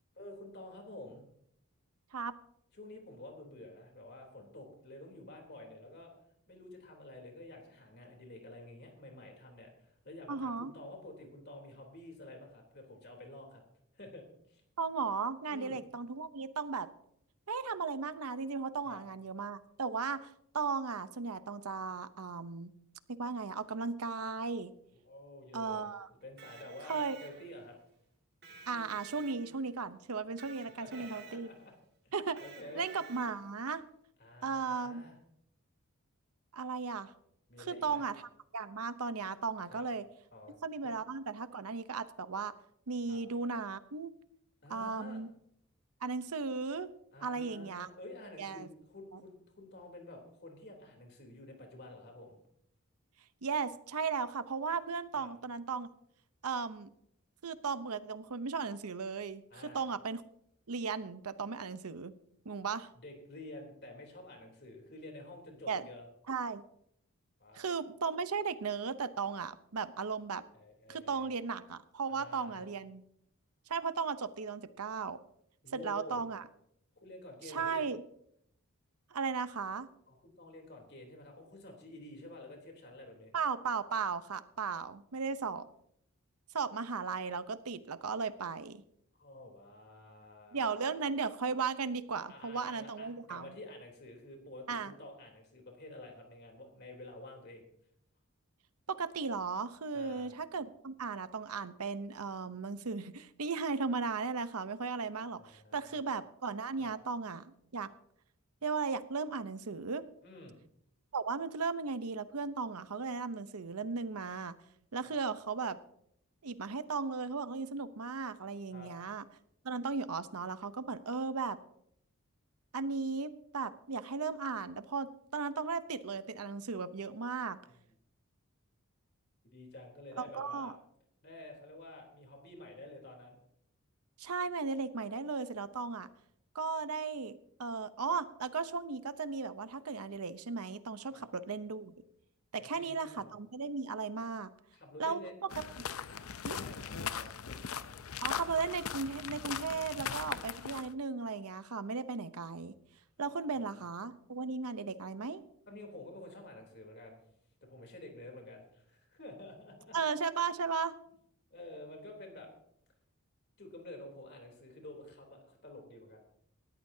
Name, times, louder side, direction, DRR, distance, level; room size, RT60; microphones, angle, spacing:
voice 1, 0.1-1.2 2.7-6.1 6.5-13.6 13.9-14.6 15.5-15.8 18.8-19.0 25.0-25.9 26.2-27.8 30.8-31.7 32.0-32.1 32.4-32.8 34.2-35.2 37.5-38.0 39.7-39.9 40.3-40.5 40.8-40.9 43.1-43.2 44.6-45.2 47.1-52.4 55.1-55.4 59.5-59.8 62.9-66.0 67.4-67.6 70.5-71.3 72.1-72.7 75.6-76.2 77.0-77.8 80.1-83.3 89.2-91.0 92.3-97.6 99.9-100.3 105.4-106.0 106.8-106.9 110.2-110.6 118.7-118.9 129.5-130.7 131.2-133.4 141.1-141.3 142.6-143.3 144.7-145.3 146.1-147.8 153.5-153.8 155.7-157.2 157.6-160.0 161.5-162.5 163.6-166.2, left 1 dB, 45° left, 2 dB, 3.4 m, -50 dB
voice 2, 10.3-10.7 14.8-16.9 17.5-22.7 23.1-24.7 25.5-26.1 26.9-27.2 28.7-31.5 32.1-32.4 32.7-33.8 34.4-35.0 36.5-37.1 37.7-38.2 38.5-40.0 40.6-42.5 42.9-44.1 44.7-45.3 46.0-46.9 47.2-47.9 48.4-48.7 53.4-55.9 56.4-56.9 57.4-60.2 60.7-62.1 62.4-62.9 65.7-65.9 66.3-66.6 67.5-70.4 70.9-73.0 73.7-75.2 75.7-76.4 77.5-78.0 79.1-79.9 83.3-85.7 86.5-88.8 90.5-93.5 94.7-94.9 98.9-107.9 108.6-110.0 111.1-114.6 114.9-115.8 116.4-119.2 119.6-121.6 122.7-127.6 130.2-130.7 134.2-136.1 136.5-141.9 142.5-144.5 145.0-145.2 145.8-145.9 146.4-146.6 148.2-152.7 153.2-155.4 159.9-160.9, right 5 dB, 85° right, 13 dB, 0.8 m, -36 dB
Electric guitar, 26.2-27.7 28.4-29.8 30.4-31.7 32.4-33.6, right 6 dB, 45° right, 2.3 m, -53 dB
sound 1, 145.5-150.9, left 7 dB, 75° left, 0.6 m, -39 dB
19.0 x 13.5 x 2.8 m, 0.71 s
head